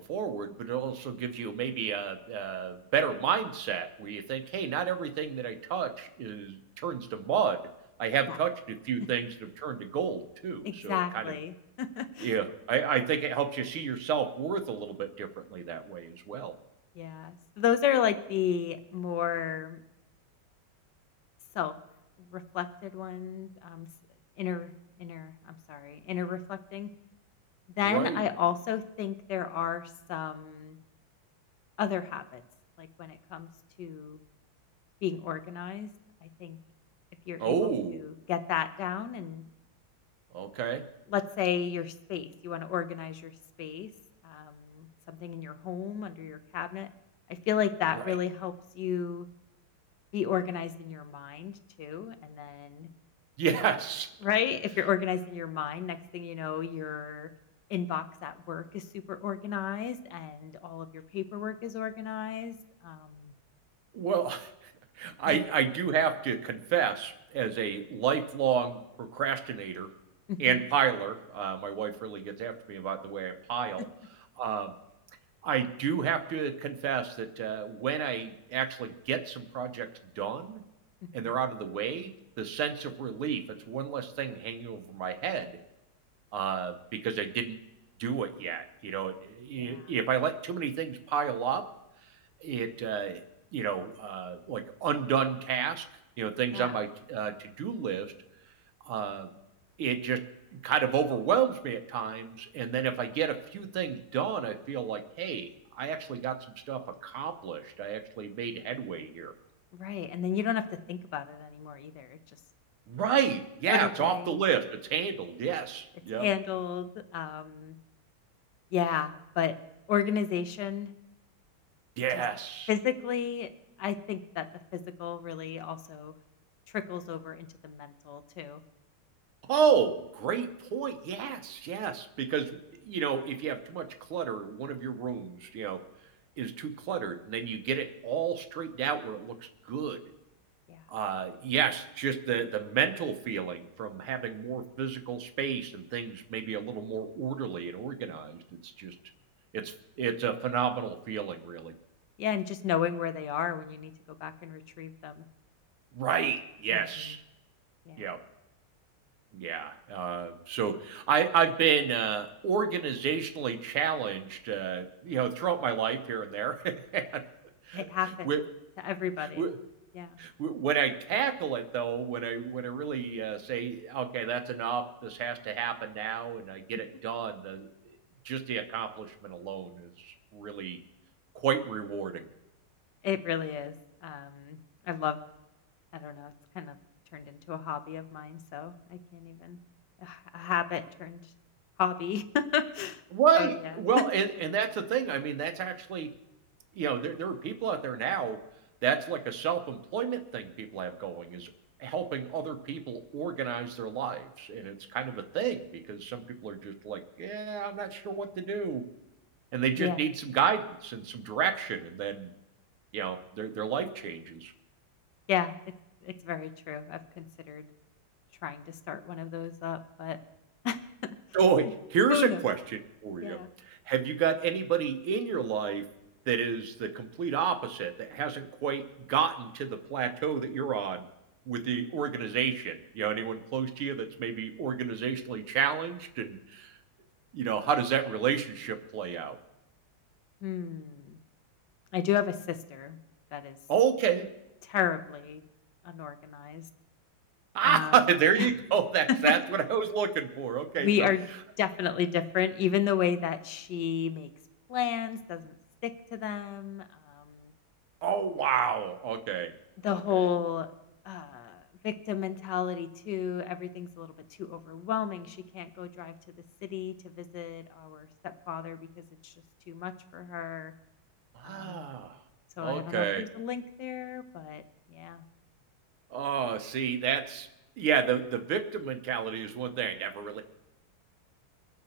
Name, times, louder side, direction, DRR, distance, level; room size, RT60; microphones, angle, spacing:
voice 1, 0.0-7.6 8.0-11.3 12.2-16.5 27.9-28.2 37.4-38.0 40.3-40.8 48.0-48.2 53.4-54.1 63.9-64.7 65.0-69.9 70.4-73.9 74.4-74.7 75.4-79.9 80.2-80.6 81.1-85.5 86.3-87.6 88.0-91.7 92.4-93.2 93.5-95.9 96.2-98.1 98.9-99.3 99.8-100.2 100.6-109.3 112.9-116.3 122.0-122.7 129.5-132.6 132.9-135.8 136.4-139.4 139.7-140.0 140.9-149.0 149.5-151.7 155.9-157.2 158.0-158.2 159.3-167.2 167.7-167.9 168.3-168.4 169.2-169.6 170.2-177.7 178.3-180.8 181.4-182.3 193.1-196.1 196.8-198.4 198.8-201.5 201.8-208.8 209.5-212.3 212.9-214.5 221.3-222.6 223.0-223.4 223.7-225.9 226.3-231.1 231.5-236.7 237.3-239.4 243.7-244.3 247.6-251.1 258.0-259.5 259.9-260.2 271.4-272.2 272.6-273.3 276.1-277.5 277.8-280.4, right 8 dB, 85° right, 8 dB, 1.8 m, -30 dB
voice 2, 10.6-12.3 17.0-19.8 21.5-21.7 22.3-23.9 24.4-24.7 25.0-26.9 27.8-30.8 31.8-32.4 32.8-33.5 33.8-34.2 35.0-35.9 36.2-36.6 37.3-39.4 41.1-43.3 43.6-43.9 44.2-46.9 47.3-49.3 50.1-51.5 51.8-52.9 54.2-57.3 57.7-62.6 62.8-63.3 65.3-65.4 70.3-70.6 73.8-73.9 81.2-81.3 89.6-89.9 96.5-96.8 109.7-112.2 113.7-114.4 116.2-117.8 118.7-119.5 119.9-120.9 122.1-122.2 122.7-123.5 123.8-124.5 124.7-126.1 126.7-128.6 140.7-140.8 152.2-153.9 154.2-155.2 156.7-157.1 157.9-158.1 167.8-168.3 168.8-169.5 169.9-170.2 183.0-183.7 184.0-184.6 184.9-185.2 185.9-186.8 187.1-189.6 190.0-191.2 191.8-193.0 193.4-193.6 194.0-194.1 209.8-210.0 215.3-215.5 216.0-217.7 218.4-220.2 220.6-221.1 222.1-222.4 223.2-223.5 240.4-241.2 241.9-243.0 243.3-243.6 244.6-245.4 245.8-246.6 247.6-248.0 248.4-248.5 249.1-249.3 250.8-251.2 251.6-254.3 254.7-255.5 255.8-257.5 259.8-260.7 261.0-264.1 264.4-266.1 266.6-268.8 269.2-269.3 269.7-270.7 271.4-271.8 272.6-274.6 274.9-275.2, left 9 dB, 65° left, 11 dB, 1.3 m, -33 dB
24.0 x 8.0 x 4.3 m, 0.90 s
omnidirectional pair, 2.3 m